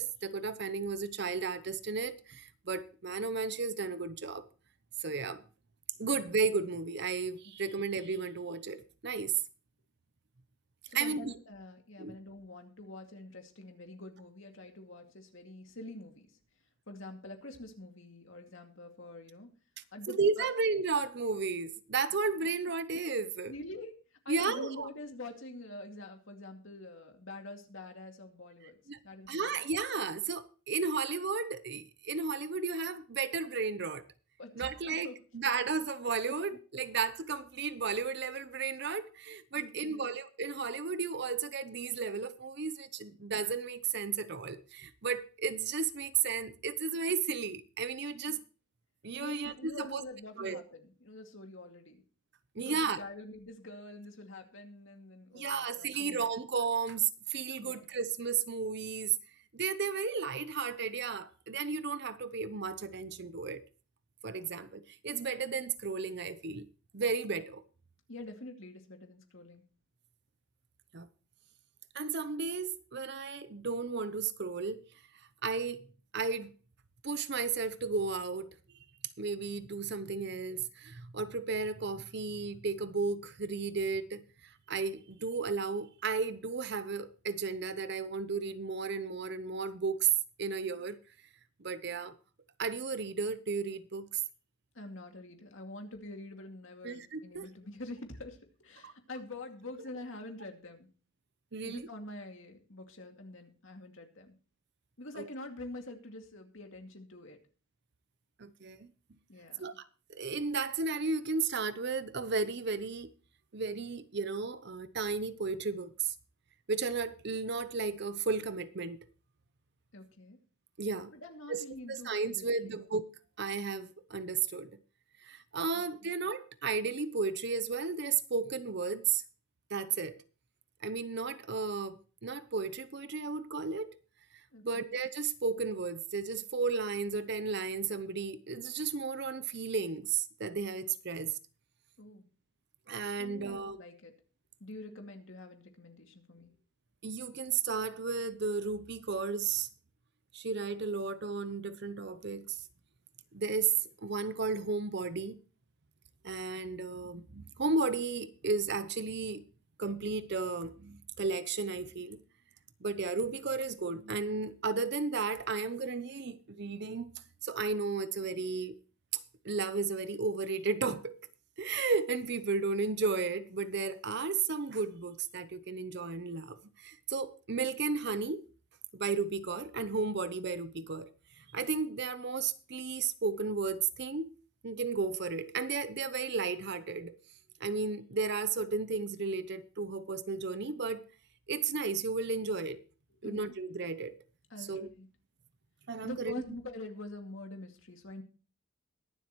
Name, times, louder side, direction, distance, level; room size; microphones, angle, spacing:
voice 1, 0.0-4.4 5.0-5.4 6.0-9.3 10.9-11.3 12.0-12.2 20.1-23.5 24.3-24.9 28.9-29.0 29.3-34.0 34.6-35.1 35.3-48.4 49.0-50.0 50.4-50.6 52.6-53.0 55.3-59.2 59.5-63.6 64.2-66.7 66.9-67.6 70.9-71.1 71.9-74.8 75.4-75.8 76.1-76.5 77.0-78.5 79.2-84.2 84.7-90.1 90.4-91.0 91.6-92.1 92.6-94.2 96.8-97.5 98.8-98.9 101.5-101.9 105.2-105.3 108.4-108.9 109.6-109.7 110.1-113.1 113.5-116.1 116.7-119.0 120.8-121.1 121.5-123.1 123.4-124.7 125.2-129.2 129.7-130.2 130.8-132.0 132.2-134.0 134.6-141.3 142.9-143.8 147.0-149.7 150.3-152.6 153.3-155.4 156.2-159.4 159.8-162.2 162.8-167.1 167.4-168.8 169.4-171.2 171.6-178.4 178.9-181.1 181.4-184.3 184.6-187.2 187.6-191.0 191.5-192.8 193.2-194.2 194.6-194.9 195.9-196.3, right 4 dB, 55° right, 0.7 m, -33 dB
voice 2, 10.9-16.3 16.9-19.5 19.9-20.5 23.5-24.0 24.2-28.8 29.0-29.5 34.4-35.2 39.6-40.1 48.3-48.4 49.2-52.0 52.6-56.3 57.6-57.9 65.3-65.4 68.1-69.6 94.7-100.9 101.6-104.4 105.0-107.4 109.3-109.7 119.9-120.4 121.1-122.8 125.7-126.1 134.5-134.9 142.0-142.3 143.2-144.1 144.6-146.5 193.2-193.4 194.5-195.1 196.0-198.2, left 2 dB, 65° left, 2.3 m, -46 dB
22.0 x 7.6 x 3.1 m
head